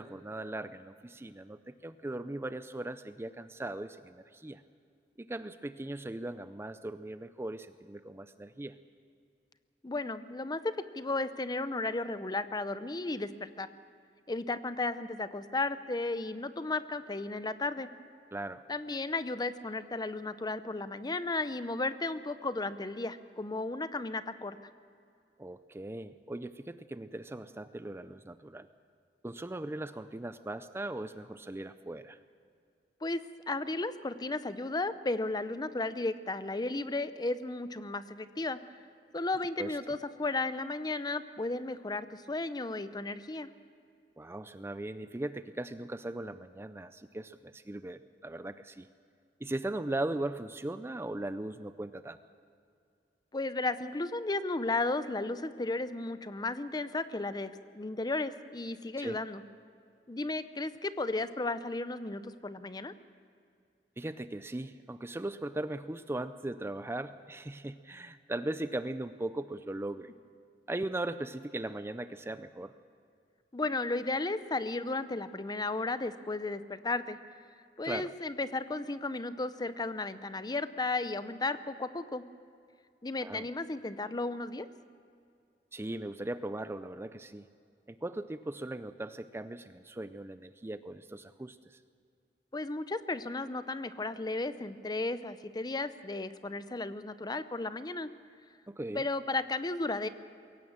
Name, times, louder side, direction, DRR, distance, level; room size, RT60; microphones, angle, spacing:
voice 1, 0.0-4.6 5.2-8.8 18.3-18.6 25.4-28.7 29.2-32.2 39.6-40.0 44.2-48.9 49.4-52.2 59.0-59.2 64.0-70.1 70.7-72.7 77.8-78.1 83.2-83.5 85.7-87.4 87.9-91.8 98.7-99.0, right 1 dB, 15° right, 12 dB, 0.4 m, -39 dB
voice 2, 9.8-13.7 14.3-17.9 18.7-24.6 33.0-38.6 39.1-43.5 53.3-59.4 60.1-62.9 73.5-77.2 77.8-82.2 83.0-84.7 92.5-98.1 98.9-100.1, left 2 dB, 25° left, 13 dB, 0.7 m, -34 dB
22.0 x 17.5 x 7.3 m, 2.3 s
head